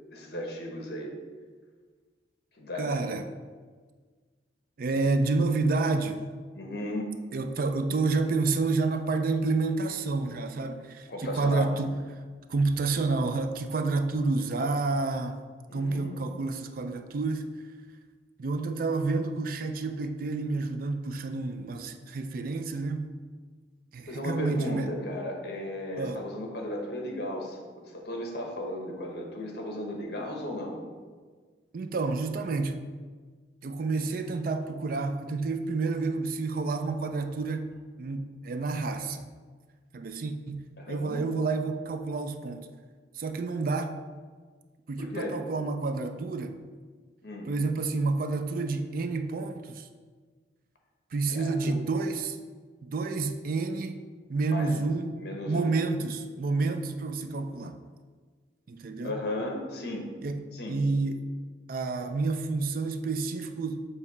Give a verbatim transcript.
esses artigos aí que tá em. Cara, é, de novidade, Uhum, eu tô, eu tô já pensando já na parte da implementação, já, sabe? Que computacional. quadratura computacional, ah, que quadratura usar, como que eu Uhum, calculo essas quadraturas. De ontem eu tava vendo o chat G P T ali me ajudando, puxando umas referências, né? fazer uma Realmente, pergunta, me- cara. É, você estava ah, usando quadratura de Gauss. Quando você tá- toda vez que estava falando de quadratura, você estava usando de Gauss ou não? então, justamente, eu comecei a tentar procurar, eu tentei primeiro ver como se rolava uma quadratura hum, é, na raça, sabe assim? Eu vou lá, eu Aham. vou lá e vou calcular os pontos. Só que não dá, porque Por para quê? calcular uma quadratura, por Hum, exemplo, assim, uma quadratura de n pontos precisa de certo. dois dois n menos Mais um menos um. momentos, momentos para você calcular, entendeu? Aham, sim, E, sim. e a minha função específica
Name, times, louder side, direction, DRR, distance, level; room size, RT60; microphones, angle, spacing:
voice 1, 0.1-1.1 2.6-3.2 6.5-7.1 11.1-11.7 15.7-16.2 24.1-30.8 40.8-41.2 45.0-45.4 47.2-47.5 51.3-51.8 54.5-54.8 55.2-55.7 59.0-60.1 60.5-60.8, left 1 dB, 60° left, 1 dB, 1.1 m, -35 dB
voice 2, 2.8-3.2 4.8-6.2 7.3-11.9 12.5-15.4 15.7-17.5 18.4-23.1 23.9-24.9 26.0-26.2 31.7-32.8 33.6-37.7 38.0-39.2 39.9-42.7 43.2-43.9 44.9-46.6 47.5-49.9 51.1-52.4 52.8-54.0 54.3-55.1 55.5-57.8 58.7-59.2 60.2-60.4 60.7-61.2 61.7-63.9, right 3 dB, 50° right, 8 dB, 0.4 m, -29 dB
7.1 x 2.8 x 5.4 m, 1.5 s
head